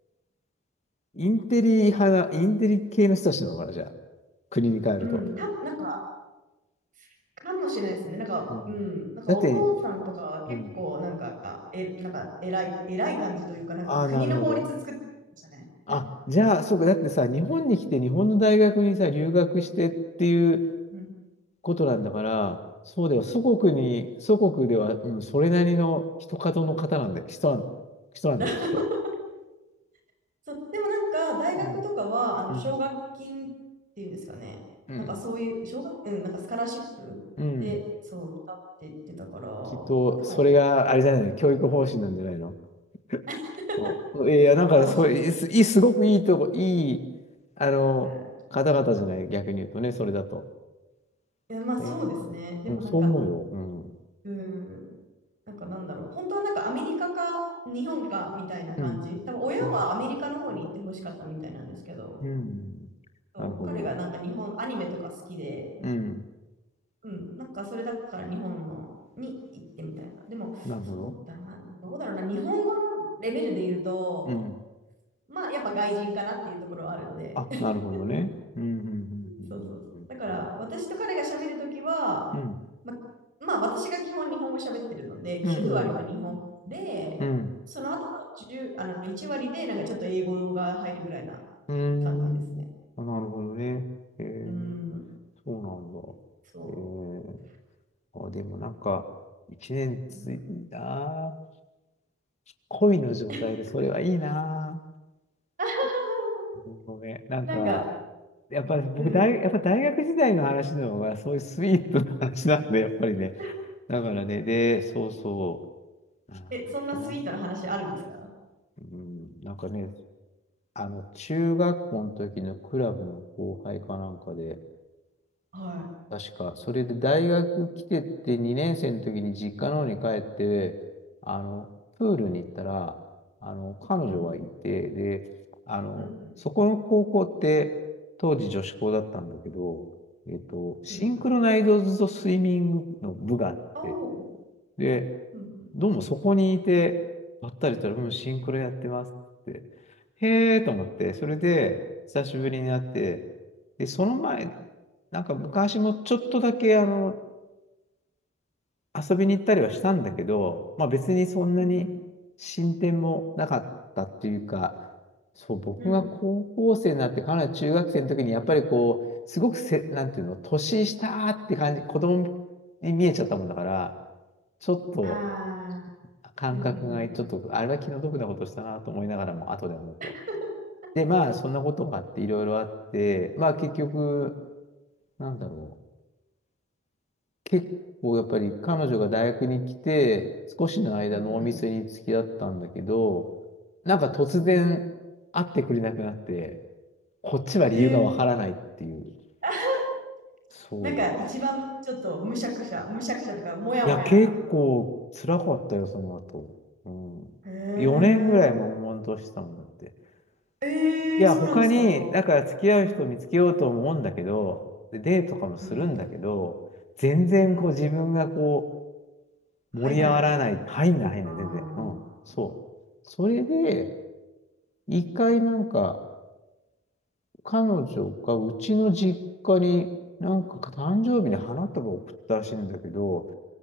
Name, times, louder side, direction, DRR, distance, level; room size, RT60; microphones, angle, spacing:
voice 1, 1.2-3.9 4.5-5.2 8.5-8.6 9.3-9.6 10.5-10.7 13.9-14.7 15.9-20.6 21.6-22.6 23.0-27.6 28.2-28.5 31.6-31.7 32.5-32.6 34.9-35.2 37.4-37.8 39.9-42.5 43.1-43.2 43.8-47.0 47.6-48.1 48.5-50.4 51.8-52.1 52.7-53.8 58.8-59.0 59.6-59.7 62.2-62.9 63.4-63.9 65.8-66.2 70.6-71.1 74.3-74.5 77.4-78.3 78.6-80.1 82.3-82.5 85.4-85.9 87.2-87.5 91.7-92.6 93.0-93.8 94.2-94.8 95.5-96.0 96.8-97.3 98.1-99.0 99.6-100.0 100.2-101.3 102.7-104.8 106.7-107.8 108.5-113.3 113.9-115.6 116.3-116.4 117.0-117.2 118.8-119.9 120.8-124.6 126.1-130.7 131.3-131.7 132.0-133.0 133.4-135.2 135.7-136.1 136.6-137.7 138.2-139.8 140.3-143.5 143.8-143.9 144.8-145.1 145.7-147.0 147.4-149.1 149.5-149.6 150.2-151.8 152.1-153.2 153.8-154.5 155.1-157.2 158.9-161.9 162.4-163.6 164.0-164.7 165.4-172.3 172.8-173.9 174.6-175.2 176.4-179.9 181.0-184.3 185.2-185.7 187.5-187.7 188.0-190.3 190.6-193.2 193.9-194.8 195.3-196.5 197.2-199.1 200.5-201.0 203.8-204.9 205.1-206.5 206.9-207.3 207.8-209.9 211.2-214.6 214.9-216.5 217.0-218.7 219.7-222.0 222.4-222.5 223.1-223.9 224.9-226.0 227.4-229.2 229.4-229.9 230.2-232.0 232.3-233.2, left 1 dB, 35° left, 9 dB, 2.0 m, -25 dB
voice 2, 5.0-6.0 7.4-15.0 15.5-15.6 20.9-21.1 28.4-29.0 30.5-33.5 34.0-34.6 35.0-37.2 37.6-37.8 38.1-38.6 38.8-38.9 39.2-40.4 43.3-43.4 43.7-43.9 44.8-45.1 48.0-48.1 51.5-53.0 54.2-54.9 55.5-62.2 63.3-65.7 67.0-68.9 69.2-70.7 71.0-71.6 71.8-74.5 75.3-78.0 79.2-79.8 80.1-82.2 82.8-83.0 83.4-86.4 86.7-87.2 87.7-91.4 92.0-92.6 94.4-95.0 96.5-96.8 100.1-100.3 103.3-103.4 105.6-106.5 107.4-107.8 109.0-109.3 113.4-113.5 116.5-118.3 125.5-125.8 134.0-134.2 136.0-136.3 140.9-141.2 143.7-144.3 145.3-145.7 161.6-161.7 165.8-166.1 175.0-175.9 176.5-177.2 180.0-180.5 191.1-191.5 194.4-194.6 197.7-198.1 199.4-199.8 200.8-204.2 207.4-208.6 210.6-212.0 212.8-213.0 215.6-215.9 217.5-217.7 219.8-220.4 221.2-222.0, equal, 40° right, 5 dB, 6.9 m, -31 dB
26.0 x 23.0 x 8.1 m, 1.1 s
head